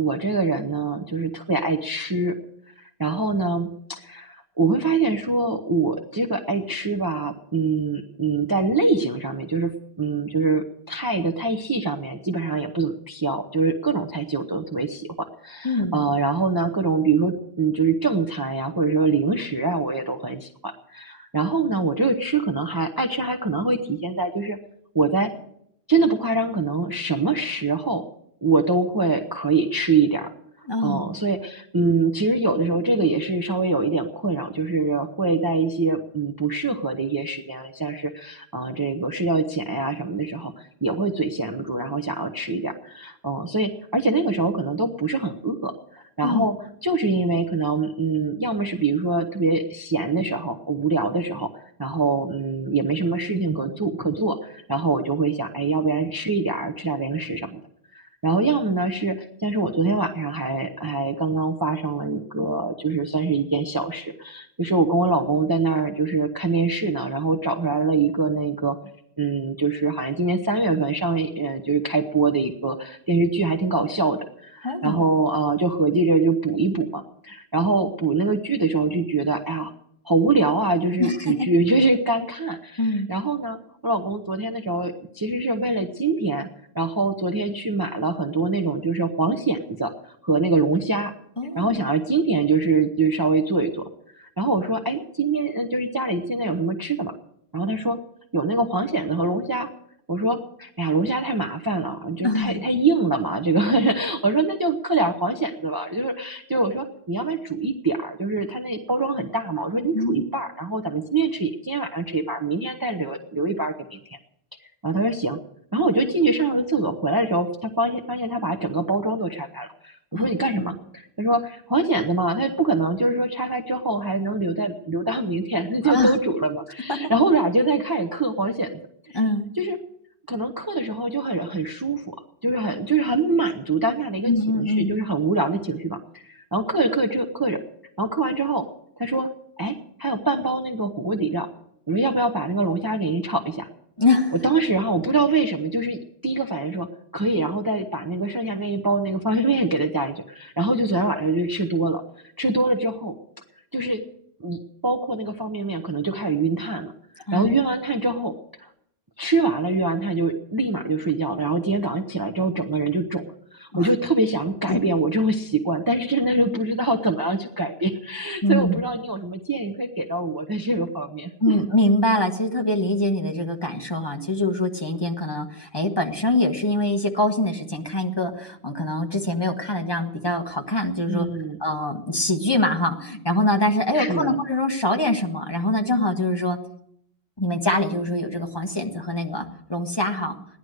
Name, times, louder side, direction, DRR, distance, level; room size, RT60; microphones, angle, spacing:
voice 1, 0.0-2.4 3.0-24.6 24.9-25.3 25.9-28.0 28.4-30.3 30.8-46.5 46.8-51.5 51.8-57.6 57.9-68.8 69.2-79.7 80.0-83.6 83.8-86.5 86.7-91.1 91.5-93.9 94.2-97.1 97.5-98.0 98.3-99.7 100.1-114.2 114.8-115.4 115.7-128.8 129.1-129.2 129.6-129.8 130.3-132.1 132.4-137.6 138.0-138.7 139.0-139.3 139.6-141.5 141.9-143.7 144.4-152.0 152.4-153.1 153.7-154.0 154.4-158.3 158.6-158.7 159.2-163.2 163.5-171.6 181.1-181.6 183.9-184.4, right 3 dB, 20° right, 4 dB, 0.7 m, -24 dB
voice 2, 15.6-16.0 30.6-31.0 46.2-46.5 74.6-75.0 81.0-81.5 82.8-83.1 91.4-91.8 102.2-102.6 109.9-110.2 120.1-120.3 125.8-126.1 126.9-127.0 129.1-129.5 134.3-135.0 144.0-144.3 157.3-157.5 163.7-163.9 164.7-164.8 168.4-168.8 171.4-181.3 181.6-186.6 187.4-190.3, left 1 dB, 20° left, 3 dB, 1.3 m, -23 dB
16.5 x 11.0 x 6.5 m, 0.73 s
omnidirectional pair, 1.2 m